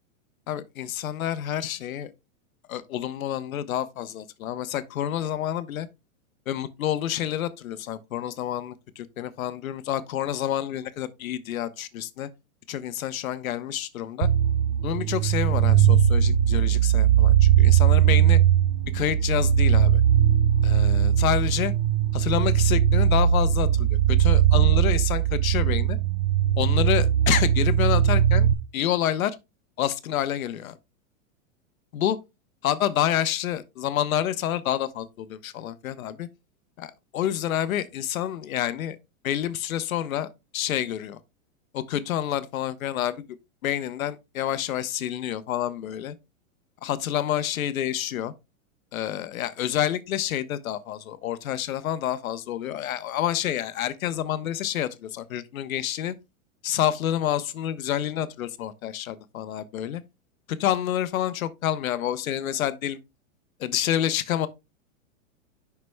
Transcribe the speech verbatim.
Abi insanlar her şeyi ö- olumlu olanları daha fazla hatırlar. Ama mesela korona zamanı bile ve mutlu olduğu şeyleri hatırlıyorsun. Abi korona zamanının kötülüklerini falan diyorum. Aa, korona zamanı bile ne kadar iyiydi ya düşüncesine. Birçok insan şu an gelmiş durumda. Bunun birçok sebebi var abi. Sosyolojik, biyolojik sebep falan. Çünkü insanların beyni bir kayıt cihazı değil abi. Ee, sadece hatırlamak istediklerini daha fazla hatırlıyor. Kötü anıları insan kaçıyor beyni. Onları geri plana atarken iyi olaylar baskın hale geliyor abi. Bu hatta daha yaşlı zamanlarda insanlar daha da fazla oluyormuş falan filan abi. Ya, o yüzden abi insan yani belli bir süre sonra şey görüyor. O kötü anılar falan filan abi gö- beyninden yavaş yavaş siliniyor falan böyle. Hatırlama şeyi değişiyor. Ee, yani özellikle şeyde daha fazla oluyor. Orta yaşlarda falan daha fazla oluyor. Yani ama şey yani erken zamanlarda ise şey hatırlıyorsun. Çocukluğunun gençliğinin saflığını, masumluğunu, güzelliğini hatırlıyorsun orta yaşlarda falan abi böyle. Kötü anıları falan çok kalmıyor abi. O senin mesela diyelim e, dışarı bile çıkama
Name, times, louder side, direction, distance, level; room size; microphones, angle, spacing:
voice 1, 0.5-2.1 2.7-5.9 6.5-12.3 12.7-14.3 14.8-18.4 18.9-20.0 20.6-21.7 22.1-26.0 26.6-29.4 29.8-30.8 31.9-32.2 32.6-36.3 36.8-39.0 39.2-41.2 41.7-43.2 43.6-46.2 46.8-48.3 48.9-56.1 56.6-60.0 60.5-63.0 63.6-64.5, left 11 dB, 90° left, 0.9 m, -28 dB
sound 1, 14.2-28.5, right 10 dB, 40° right, 0.4 m, -20 dB
9.5 x 5.9 x 2.2 m
supercardioid pair, 170°, 40 cm